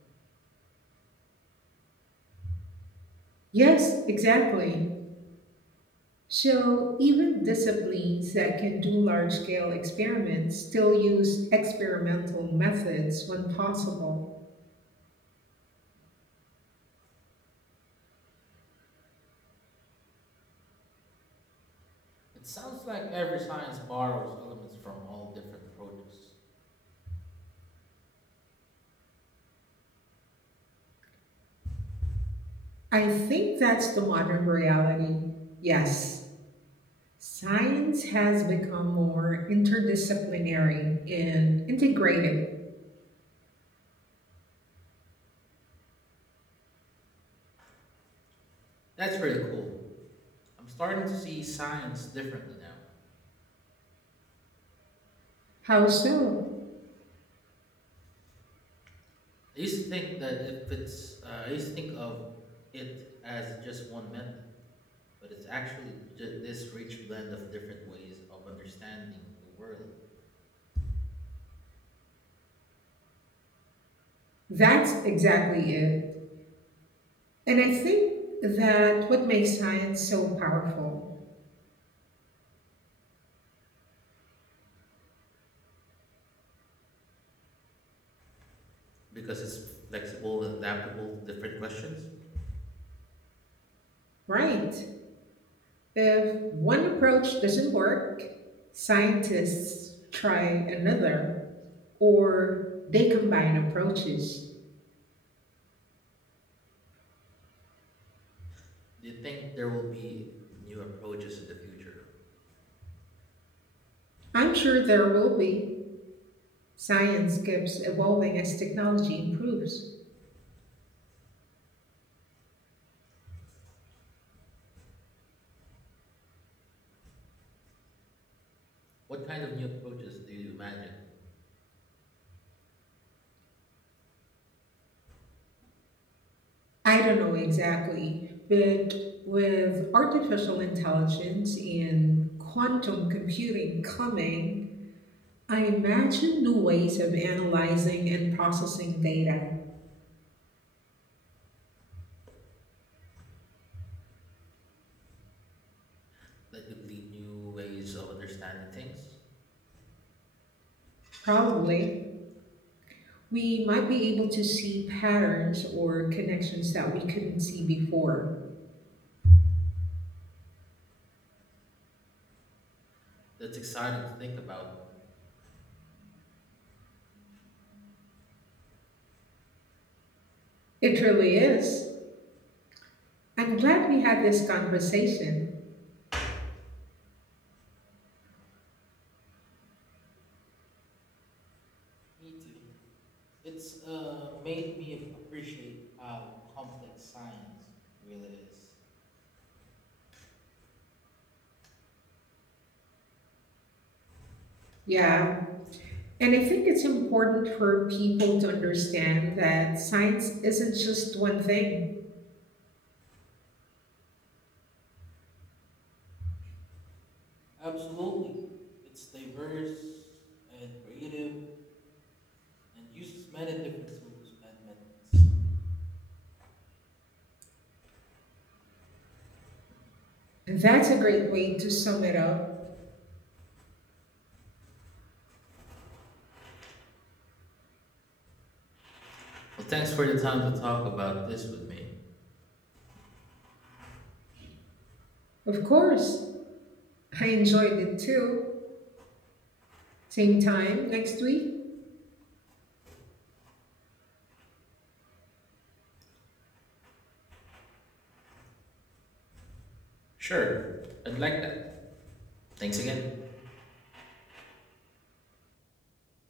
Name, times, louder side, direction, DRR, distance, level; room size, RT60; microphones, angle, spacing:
voice 1, 3.5-4.9 6.3-14.2 32.9-35.2 35.6-36.2 37.4-42.4 55.6-56.4 74.5-75.9 77.5-78.1 78.4-81.0 94.3-94.8 96.0-98.0 98.8-99.7 100.1-101.3 102.0-102.6 102.9-104.4 114.3-115.7 116.8-119.8 136.8-138.2 138.5-138.8 139.3-144.6 145.5-149.5 161.2-161.9 163.3-168.3 169.2-169.4 177.7-177.8 180.8-181.8 183.4-185.5 204.9-205.3 205.8-205.9 206.2-211.8 225.1-225.2 230.5-232.4 245.5-246.2 247.1-248.4 250.1-251.4, right 1 dB, 60° right, 2 dB, 2.3 m, -25 dB
voice 2, 22.4-25.9 31.6-32.1 47.6-47.7 49.0-49.7 50.6-52.8 59.5-62.2 62.7-62.9 63.2-64.3 65.2-69.9 89.1-92.0 92.3-92.4 109.0-110.2 110.5-112.0 114.2-114.3 129.1-130.9 156.5-159.0 161.1-161.4 173.4-174.6 186.1-186.4 192.2-192.6 193.4-197.6 198.0-198.4 200.1-200.3 204.2-204.3 205.9-206.0 217.6-218.4 219.0-219.9 220.5-221.4 222.7-224.8 225.1-225.2 235.5-236.8 238.8-241.9 242.9-243.1 243.4-244.0 249.0-249.1 249.7-249.8 252.9-253.0 257.3-257.6 258.2-258.4 259.3-259.5 260.2-260.7 261.0-261.8 262.5-263.7 263.9-264.5, equal, ahead, -2 dB, 2.9 m, -37 dB
15.5 x 8.8 x 5.5 m, 1.1 s
head